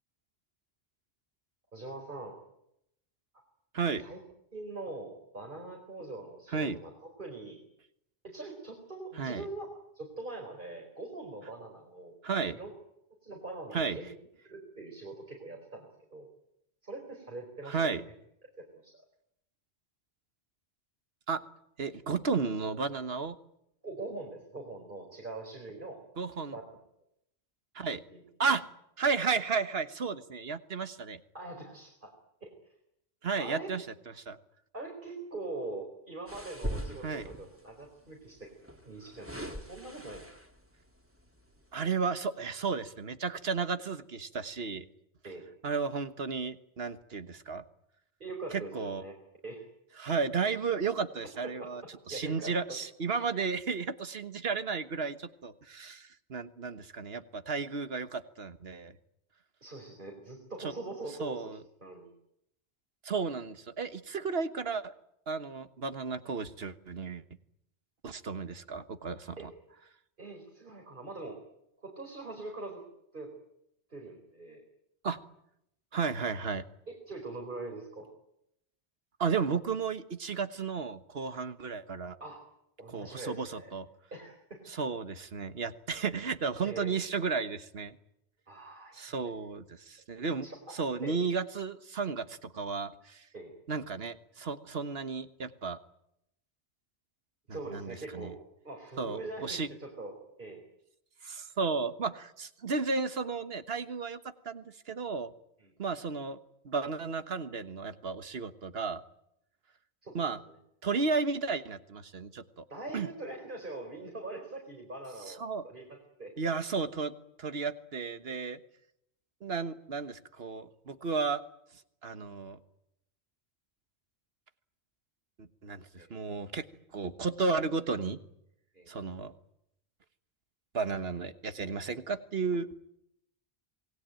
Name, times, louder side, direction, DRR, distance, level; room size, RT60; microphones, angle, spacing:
voice 1, 1.7-2.3 4.0-4.2 4.5-6.9 7.2-7.6 8.2-9.6 9.9-12.1 12.5-12.7 13.2-14.1 14.4-16.3 16.8-17.8 18.7-19.0 23.8-26.0 26.5-26.6 27.9-28.2 31.3-32.1 32.4-32.5 33.4-33.7 34.7-38.5 38.8-40.2 45.2-45.4 48.2-49.2 49.4-49.7 51.3-52.8 59.6-62.1 69.4-69.5 70.2-71.4 71.8-72.8 73.1-73.3 73.9-74.6 76.9-78.1 82.2-82.4 82.8-83.7 84.1-84.6 86.6-86.9 88.5-89.0 90.4-90.7 91.0-91.2 93.3-93.5 97.5-98.3 98.6-100.1 100.4-100.6 105.6-105.7 110.0-110.6 112.7-116.3 126.0-126.1 128.7-128.9, right 2 dB, 50° right, 2 dB, 4.9 m, -43 dB
voice 2, 12.2-12.6 13.7-14.0 17.7-18.0 21.3-21.4 21.8-23.4 26.2-26.6 27.7-28.0 28.4-28.6 29.0-31.2 33.2-33.8 34.2-34.4 37.0-37.3 41.7-44.9 45.6-47.6 48.5-49.0 50.0-51.8 52.1-58.9 60.6-60.7 61.2-61.6 63.0-64.9 65.3-67.2 68.0-69.5 75.0-75.2 75.9-76.6 79.2-82.2 82.9-83.9 84.7-88.0 88.9-90.4 90.7-93.3 93.7-95.8 97.5-98.3 99.0-99.7 101.2-104.2 104.4-105.3 105.8-106.4 106.6-109.0 110.1-110.4 110.8-112.4 112.9-113.1 115.3-115.6 116.4-117.1 117.4-118.6 119.4-121.4 122.0-122.6 125.4-126.6 126.9-128.2 128.9-129.3 130.7-132.7, right 5 dB, 70° right, 11 dB, 1.5 m, -33 dB
sound 1, 36.3-37.6 38.6-40.7 41.2-41.4, equal, 10° right, 2.6 m, -40 dB
27.5 x 19.5 x 9.1 m, 0.80 s
omnidirectional pair, 1.1 m